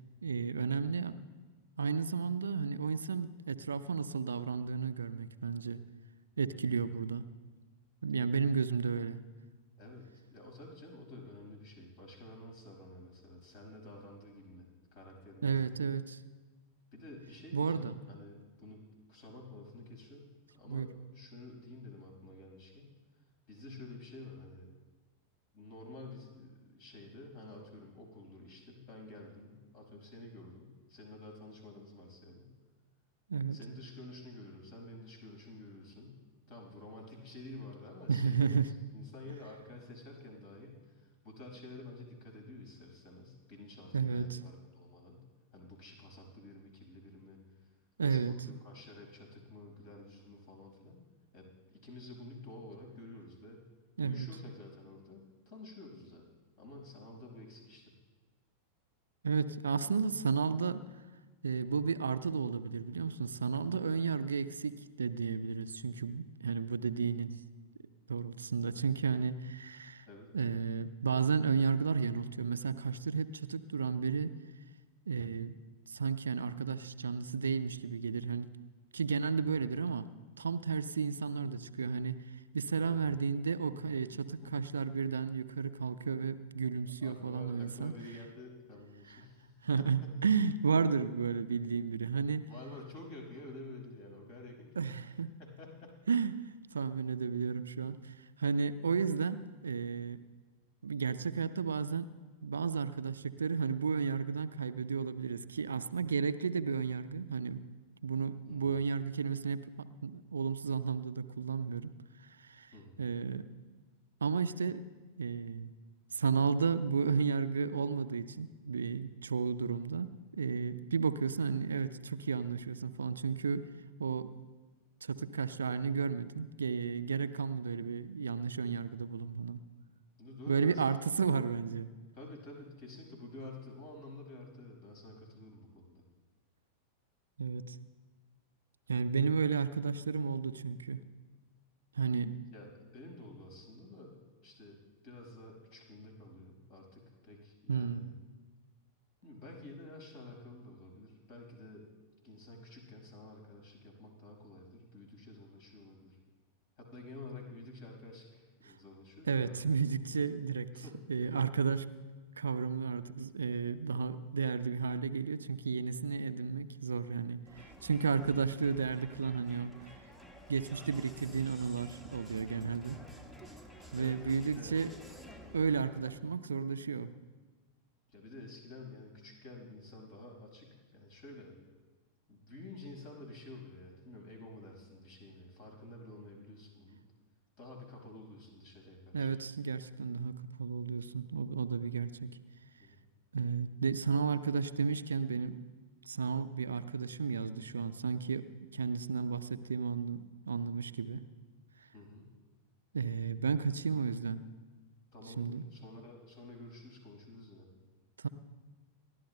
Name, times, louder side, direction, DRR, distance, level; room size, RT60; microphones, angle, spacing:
voice 1, 0.2-1.2 1.8-5.8 6.4-7.3 8.0-9.2 15.4-16.2 17.5-18.0 20.7-20.9 33.3-33.6 38.1-38.7 43.9-44.4 48.0-48.4 54.0-54.3 59.2-60.8 61.4-67.4 68.1-70.1 70.3-74.4 75.1-75.6 75.9-78.5 78.9-80.1 80.4-82.2 82.5-87.9 89.6-92.5 94.8-95.3 96.1-96.4 96.7-100.2 100.8-102.1 102.4-107.6 108.0-111.9 112.2-112.7 113.0-113.5 114.2-114.8 115.2-115.7 116.1-123.7 124.0-124.3 125.0-129.6 130.5-131.9 137.4-137.8 138.9-141.0 142.0-142.4 147.7-148.1 159.3-160.7 161.1-161.9 162.4-169.9 170.5-173.0 173.9-174.9 175.5-177.1 189.1-192.3 193.3-195.6 196.0-198.4 198.7-201.2 202.9-204.4 205.4-205.6 208.2-208.3, right 6 dB, 70° right, 13 dB, 0.5 m, -33 dB
voice 2, 9.8-15.5 16.9-20.3 20.5-22.9 23.5-24.7 25.5-32.5 33.5-36.2 36.5-45.2 45.5-47.7 48.0-51.0 51.3-53.6 54.0-56.2 56.6-57.9 70.1-70.3 79.4-79.6 82.8-83.2 83.7-83.8 84.4-84.6 87.0-90.1 92.5-94.7 95.4-95.9 108.4-108.8 112.7-113.0 130.2-131.3 132.1-136.0 142.5-144.8 145.0-148.2 149.2-151.9 152.2-156.2 156.8-159.8 160.7-161.0 173.9-174.8 175.4-175.6 178.1-181.5 182.3-187.0 187.6-189.3 192.8-193.0 201.9-202.3 205.1-207.7, left 2 dB, 45° left, 1 dB, 5.4 m, -50 dB
Crowd, 167.5-176.3, equal, 5° left, 1.3 m, -53 dB
30.0 x 12.5 x 2.2 m, 1.3 s
figure-of-eight pair, 90°, 0 cm